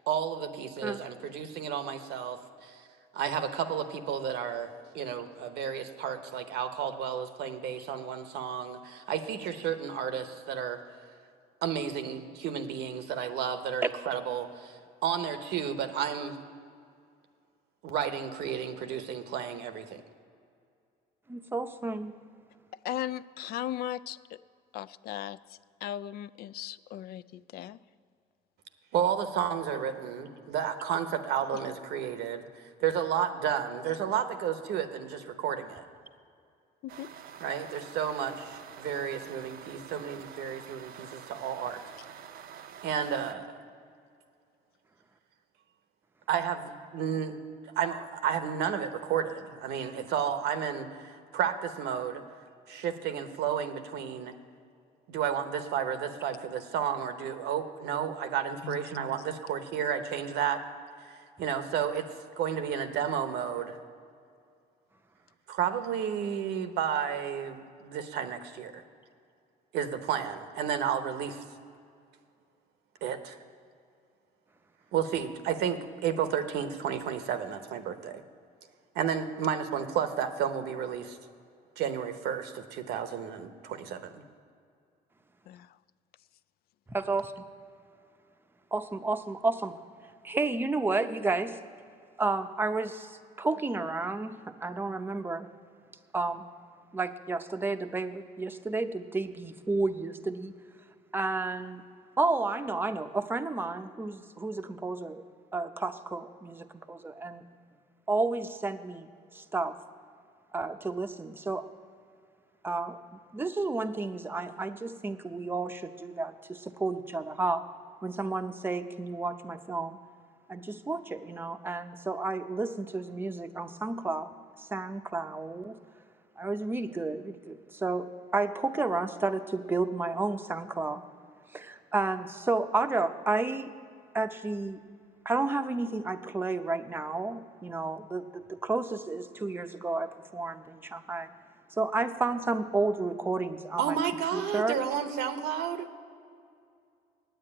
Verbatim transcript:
all of the pieces. Uh. I'm producing it all myself. I have a couple of people that are, you know, uh, various parts, like Al Caldwell is playing bass on one song. I feature certain artists that are amazing human beings that I love, that are incredible on there too, but I'm writing, creating, producing, playing, everything. That's awesome. And how much of that album is already there? Well, all the songs are written. The concept album is created. There's a lot done. There's a lot that goes to it than just recording it. Mm-hmm. Right? There's so much various moving pieces, so many various moving pieces to all art. And uh, I have n- I'm I have none of it recorded. I mean, it's all, I'm in practice mode, shifting and flowing between, do I want this vibe or this vibe for this song, or do, oh, no, I got inspiration, I want this chord here, I change that. You know, so it's going to be in a demo mode probably by this time next year is the plan. And then I'll release it. We'll see. I think April thirteenth, twenty twenty-seven, that's my birthday. And then Minus One Plus, that film will be released January first of two thousand twenty-seven. Wow. That's awesome. Awesome, awesome, awesome. Hey, you know what, you guys? Um, I was poking around, I don't remember, um, like yesterday, the day, yesterday, the day before yesterday, and oh, I know, I know, a friend of mine who's who's a composer, a classical music composer, and always sent me stuff uh, to listen. So uh, this is one thing is I, I just think we all should do that to support each other. Huh? When someone say, "Can you watch my film?" I just watch it, you know. And so I listened to his music on SoundCloud. SoundCloud. It was really good, really good. So I poked around, started to build my own SoundCloud. And so Audra, I actually, I don't have anything I play right now. You know, the, the, the closest is two years ago I performed in Shanghai. So I found some old recordings on oh my, my computer. God, they're all on SoundCloud?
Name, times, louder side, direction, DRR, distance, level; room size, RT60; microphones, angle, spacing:
voice 1, 0.1-2.8 3.1-10.8 11.6-16.4 17.8-20.0 28.9-35.9 37.4-41.8 42.8-43.6 46.3-47.4 47.8-52.2 52.7-54.3 55.1-60.6 61.1-62.1 62.4-63.8 65.5-68.8 69.7-71.4 73.0-73.4 74.9-78.2 78.9-81.2 81.8-84.2 143.8-145.9, right 8 dB, 80° right, 9 dB, 0.9 m, -32 dB
voice 2, 21.3-22.1 86.9-87.4 88.7-89.8 90.2-91.6 92.2-95.5 96.1-96.4 96.9-100.5 101.1-101.8 102.2-105.2 105.5-107.4 108.1-109.1 109.3-109.7 110.5-111.6 112.6-113.0 113.3-117.6 118.0-120.0 120.5-124.3 124.6-125.8 126.4-128.1 128.3-131.0 131.5-133.7 134.1-134.8 135.3-141.3 141.8-144.0 144.3-144.8, right 3 dB, 15° right, 8 dB, 0.6 m, -31 dB
voice 3, 22.8-24.4 24.7-27.8 36.8-37.1 58.6-58.8 85.5-85.8, left 12 dB, 65° left, 15 dB, 0.4 m, -37 dB
sound 1, 36.9-43.3, right 8 dB, 65° right, 0.6 m, -47 dB
9.3 x 9.2 x 8.7 m, 2.3 s
cardioid pair, 110°, 17 cm